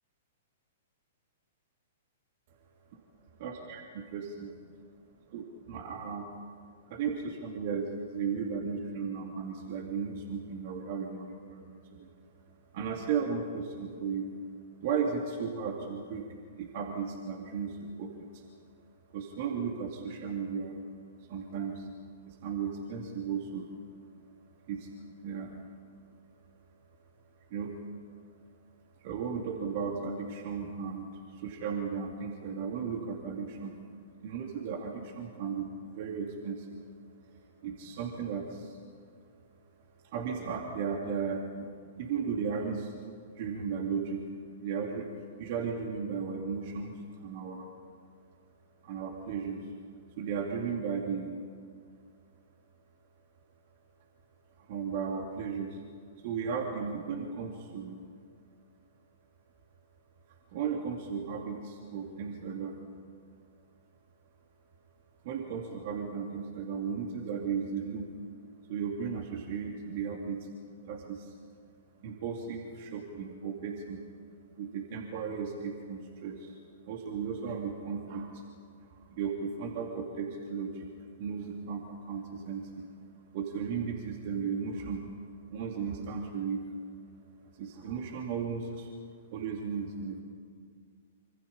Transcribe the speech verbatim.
That's actually interesting. So, my, uh, I think social media is, is a real administration now, and it's like the new something that we have in our environment today. And I still have one question for you. Why is it so hard to break the habits that bring you profit? Because when we look at social media, sometimes it can be expensive also. It's, yeah, you know. So when we talk about addiction and social media and things like that, when we look at addiction, you notice that addiction can be very expensive. It's something that habits are they are, they are even though they aren't driven by logic, they are usually driven by our emotions and our and our pleasures. So they are driven by the um, by our pleasures. So we have the when it comes to when it comes to habits or things like that, when it comes to habits and things like that, we notice that there is a loop. So your brain associates the habit that is impulsive shopping or betting with a temporary escape from stress. Also, we also have a conflict. Your prefrontal cortex logic knows the bank account is empty, but your limbic system, your emotion, wants the instant relief. It is emotion almost always wins in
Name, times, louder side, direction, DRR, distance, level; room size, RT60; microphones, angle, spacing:
voice 1, 3.4-4.5 5.3-6.3 6.9-12.1 12.7-14.3 14.8-16.3 16.6-18.4 19.1-20.8 21.3-21.9 22.3-23.7 24.7-24.9 25.2-25.6 27.5-27.8 29.0-33.8 34.2-35.7 35.9-36.8 37.6-38.8 40.0-41.7 42.0-42.9 43.4-44.2 44.6-45.1 45.4-47.7 48.8-49.7 50.2-51.3 54.6-55.8 56.2-58.0 60.5-62.8 65.2-68.1 68.7-70.5 70.8-71.3 72.0-74.0 74.6-76.6 76.9-78.4 78.9-80.9 81.2-82.9 83.3-85.1 85.5-86.6 87.5-88.9 89.3-90.2, right 6 dB, 50° right, 1 dB, 2.8 m, -35 dB
26.5 x 26.0 x 5.6 m, 2.1 s
figure-of-eight pair, 110°, 0 cm